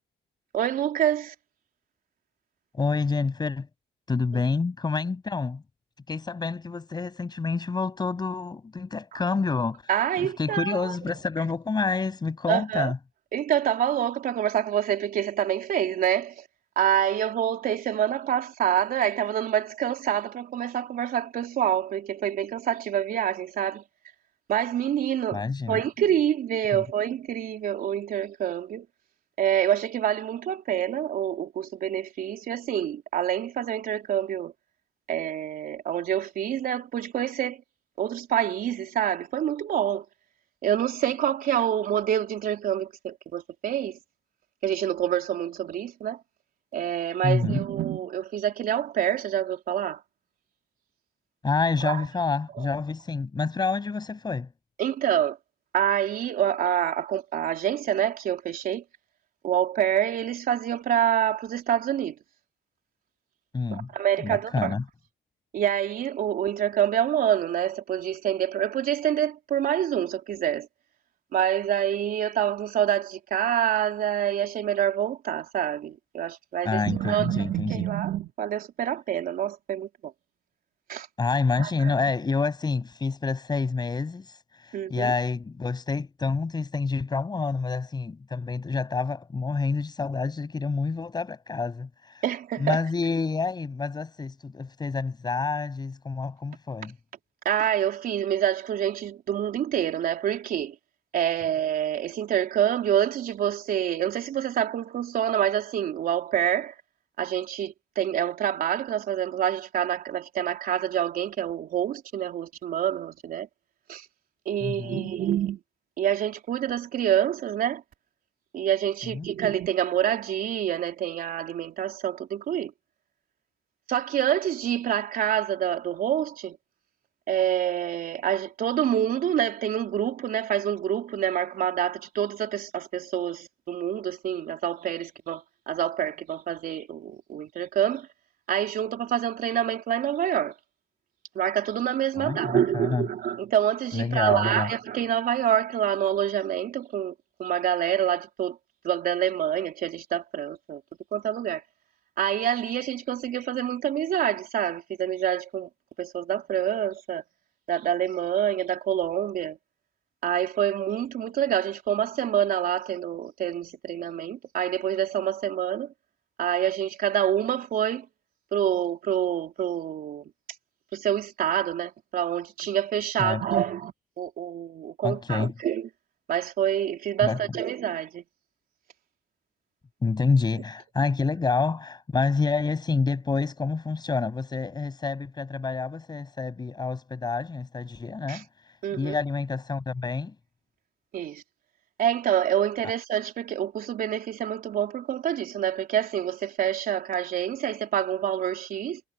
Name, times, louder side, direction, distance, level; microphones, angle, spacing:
voice 1, 0.5-1.3 9.1-9.2 9.9-10.9 12.5-12.9 13.3-16.5 16.8-23.8 24.5-25.4 25.7-28.9 29.4-34.5 35.1-37.6 38.0-40.1 40.6-44.0 44.6-46.2 46.7-50.0 51.8-52.0 52.6-52.7 54.8-55.4 55.7-58.8 59.4-62.1 63.7-64.7 65.5-70.7 71.3-80.1 80.9-81.1 81.6-81.9 84.7-85.1 92.2-92.8 97.4-100.8 101.1-106.7 107.2-113.5 113.9-114.1 114.5-115.6 116.0-117.8 118.5-122.7 123.9-126.6 127.3-138.1 138.5-140.5 141.4-147.1 147.4-148.6 148.8-150.8 151.1-151.6 152.2-155.7 156.0-157.2 157.7-159.6 160.2-165.9 166.4-168.1 168.5-170.2 170.9-175.9 176.3-178.2 188.3-188.4 188.8-189.2 191.1-191.4 192.0-199.0, right 10 dB, 60° right, 3.8 m, -27 dB
voice 2, 2.7-3.7 4.1-5.6 6.1-9.8 10.2-13.0 25.3-25.8 26.7-26.8 47.2-47.6 51.4-54.5 63.5-63.9 64.2-64.8 76.6-77.8 81.2-92.2 92.6-96.9 114.6-115.1 119.1-119.2 142.2-143.0 143.9-144.7 173.2-173.4 175.0-175.5 177.2-177.4 180.0-190.3, left 4 dB, 25° left, 7.8 m, -28 dB
cardioid pair, 110°, 17 cm